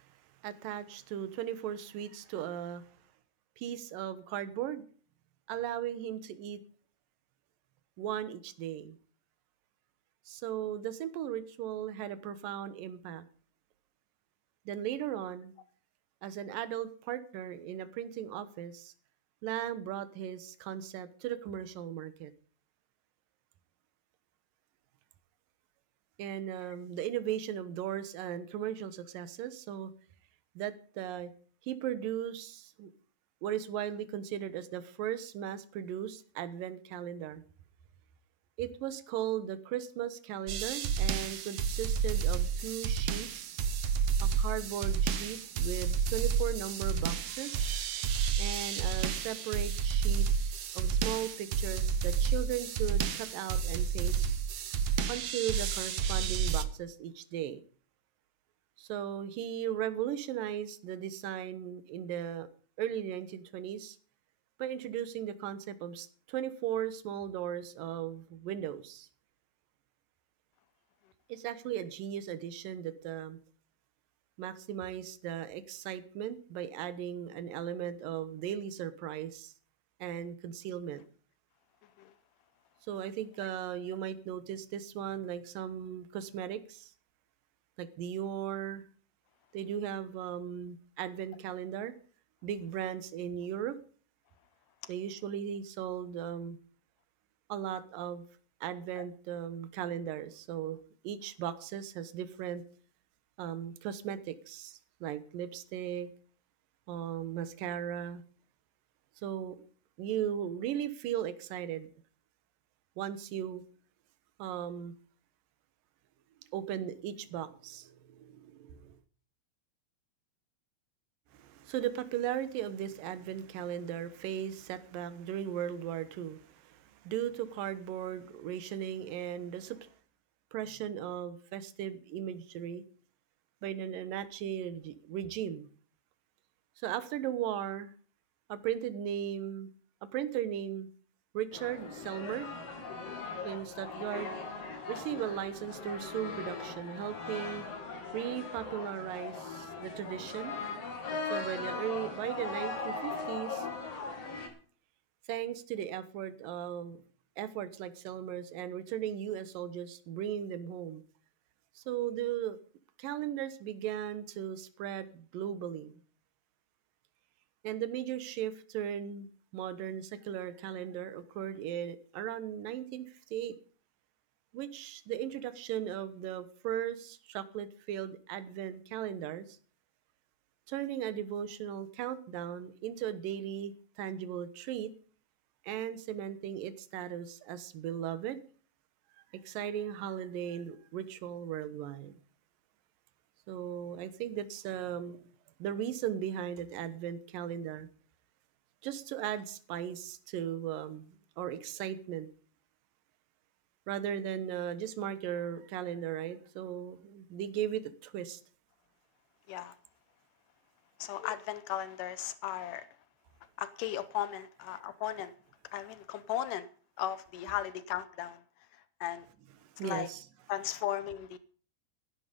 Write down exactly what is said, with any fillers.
attached to twenty-four sweets to a piece of cardboard, allowing him to eat one each day. So the simple ritual had a profound impact. Then later on, as an adult partner in a printing office, Lang brought his concept to the commercial market. And um, the innovation of doors and commercial successes, so that uh, he produced what is widely considered as the first mass produced advent calendar. It was called the Christmas calendar and consisted of two sheets, a cardboard sheet with twenty-four number boxes and a separate sheet of small pictures that children could cut out and paste onto the corresponding boxes each day. So he revolutionized the design in the early nineteen twenties by introducing the concept of s- twenty-four small doors of windows. It's actually a genius addition that um, maximized the excitement by adding an element of daily surprise and concealment. Mm-hmm. So I think uh, you might notice this one, like some cosmetics, like Dior. They do have um, advent calendar. Big brands in Europe, they usually sold um, a lot of advent um, calendars. So each boxes has different um, cosmetics like lipstick, um, mascara. So you really feel excited once you open each box. So the popularity of this advent calendar faced setback during World War two due to cardboard rationing and the suppression of festive imagery by the Nazi reg- regime. So after the war, a printed name, a printer named Richard Selmer in Stuttgart received a license to resume production, helping repopularize the tradition. So by the early, by the nineteen fifties, thanks to the effort of efforts like Selmer's and returning U S soldiers bringing them home. So the calendars began to spread globally, and the major shift toward modern secular calendar occurred in around nineteen fifty-eight, which the introduction of the first chocolate-filled advent calendars, turning a devotional countdown into a daily tangible treat and cementing its status as beloved, exciting holiday ritual worldwide. So I think that's um, the reason behind that advent calendar, just to add spice to um, or excitement rather than uh, just mark your calendar, right? So they gave it a twist. Yeah. So advent calendars are a key opponent, uh, opponent, I mean component of the holiday countdown, and it's like Yes. transforming the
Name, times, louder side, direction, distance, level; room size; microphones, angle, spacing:
voice 1, 0.4-2.8 3.6-4.8 5.5-6.6 8.0-9.0 10.3-13.2 14.7-15.5 16.2-18.9 19.4-22.3 26.2-29.9 30.6-31.3 31.6-32.9 33.4-37.4 38.6-43.6 44.2-47.7 48.4-50.3 50.7-54.3 55.1-57.6 58.8-62.5 62.8-64.0 64.6-69.1 71.3-73.4 74.4-79.5 80.0-81.0 82.9-86.9 87.8-88.8 89.5-91.9 92.4-93.8 94.9-96.6 97.5-98.2 98.6-100.8 101.0-102.6 103.4-106.1 106.9-108.2 109.2-109.7 110.0-111.9 113.0-113.6 114.4-114.9 116.5-119.0 121.3-129.9 130.5-132.8 133.6-135.7 136.8-137.9 138.5-139.7 140.1-140.9 141.3-142.5 143.4-144.3 144.9-147.7 148.1-150.5 151.3-153.7 155.3-157.0 157.4-161.0 161.8-162.6 163.0-165.9 167.6-169.3 169.5-173.6 174.5-179.5 180.7-184.9 185.6-188.4 189.5-192.1 193.5-195.2 195.6-197.9 198.8-201.1 201.4-202.3 203.9-208.4 219.8-220.2, right 10 dB, 65° right, 2.5 m, -37 dB
sound 1, 40.5-56.7, right 7 dB, 85° right, 1.5 m, -30 dB
sound 2, 141.5-154.5, left 4 dB, 40° left, 3.5 m, -39 dB
voice 2, 211.0-212.9 213.6-215.3 215.7-216.7 217.0-218.4 219.0-219.3 219.8-220.1 220.5-221.4, left 12 dB, 90° left, 1.9 m, -36 dB
15.5 x 11.0 x 5.2 m
omnidirectional pair, 4.8 m